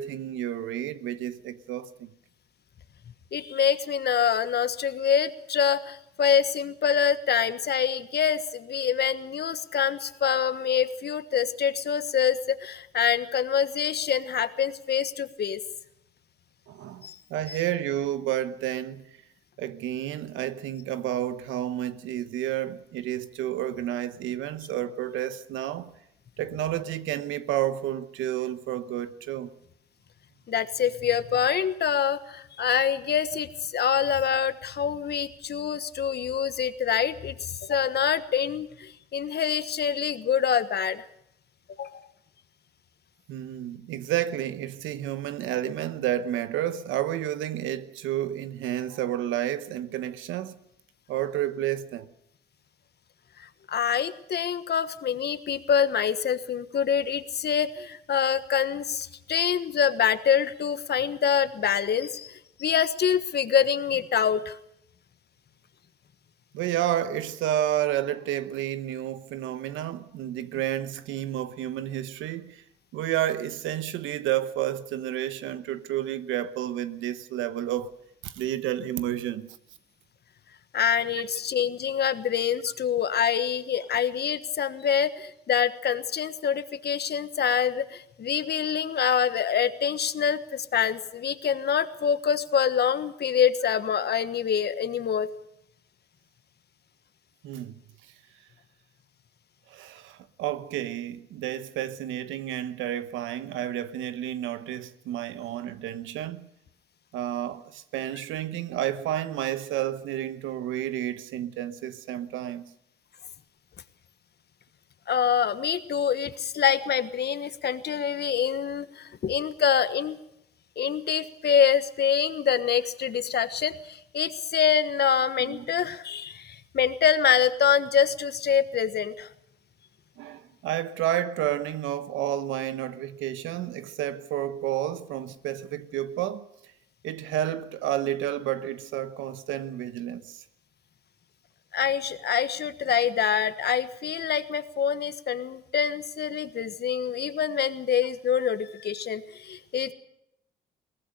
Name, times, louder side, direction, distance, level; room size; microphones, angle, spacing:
voice 1, 0.0-2.1 16.7-19.1 19.6-25.9 26.4-29.5 43.3-50.6 51.1-52.1 66.5-72.6 72.9-78.0 78.2-79.6 97.4-97.8 99.7-106.5 107.1-112.7 125.4-125.6 130.2-136.4 137.0-140.4, right 12 dB, 90° right, 1.1 m, -30 dB
voice 2, 3.3-15.6 17.0-17.2 17.5-17.6 30.5-41.0 41.8-42.0 53.4-64.6 80.7-95.3 115.1-120.2 120.8-129.3 141.7-149.9, left 8 dB, 55° left, 1.4 m, -25 dB
22.5 x 18.5 x 6.6 m
cardioid pair, 70°, 20 cm